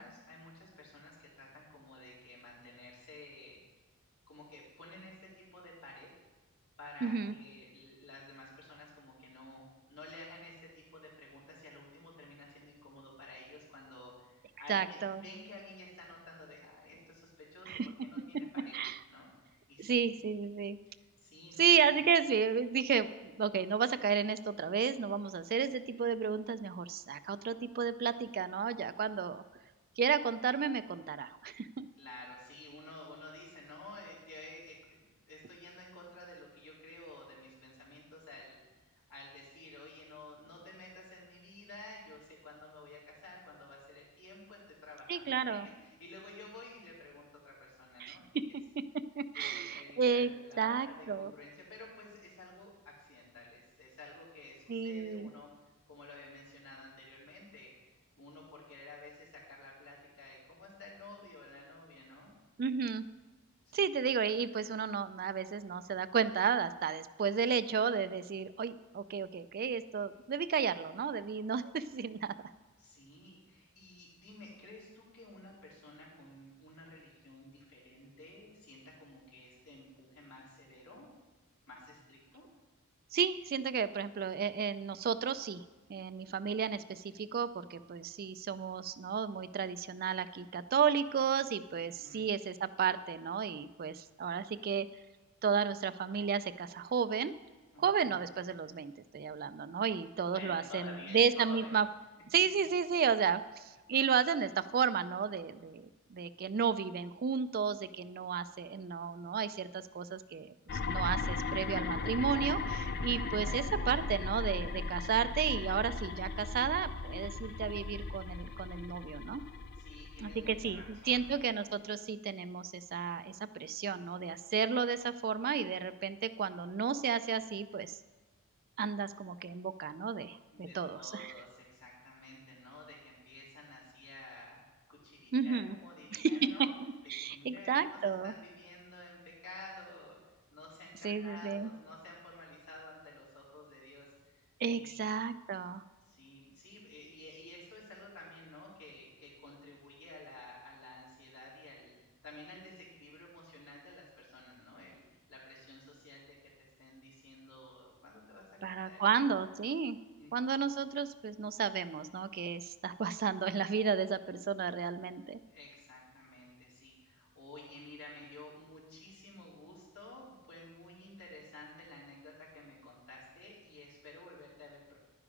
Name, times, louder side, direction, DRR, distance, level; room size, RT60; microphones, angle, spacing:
voice 1, 0.0-3.6 4.3-6.1 6.8-18.7 19.1-20.1 21.2-22.0 32.0-48.5 49.3-55.5 55.9-57.7 58.1-62.3 63.7-64.1 72.8-81.1 81.7-82.5 92.0-92.3 97.7-98.2 100.3-101.8 112.8-113.4 119.7-121.3 130.5-134.6 134.9-136.7 137.2-140.2 140.5-145.0 146.0-158.5 158.8-159.1 160.2-160.4 165.5-175.0, left 2 dB, 80° left, -5 dB, 4.2 m, -52 dB
voice 2, 7.0-7.3 14.7-15.2 17.7-17.9 18.7-19.0 19.8-20.8 21.6-29.4 30.0-31.9 45.1-45.7 48.0-48.2 49.2-51.3 54.7-55.3 62.6-63.1 63.7-72.3 83.1-85.6 85.9-94.9 95.4-97.3 97.8-100.8 101.1-101.9 102.3-105.9 106.1-110.5 110.8-119.4 120.2-128.0 128.8-131.3 135.3-135.8 136.1-136.5 137.1-138.3 141.0-141.7 144.6-145.8 158.6-160.0 160.3-165.4, right 6 dB, 45° right, 14 dB, 0.4 m, -32 dB
sound 1, 110.7-121.4, left 3 dB, 45° left, 0.4 m, -38 dB
11.0 x 10.0 x 4.9 m, 1.2 s
head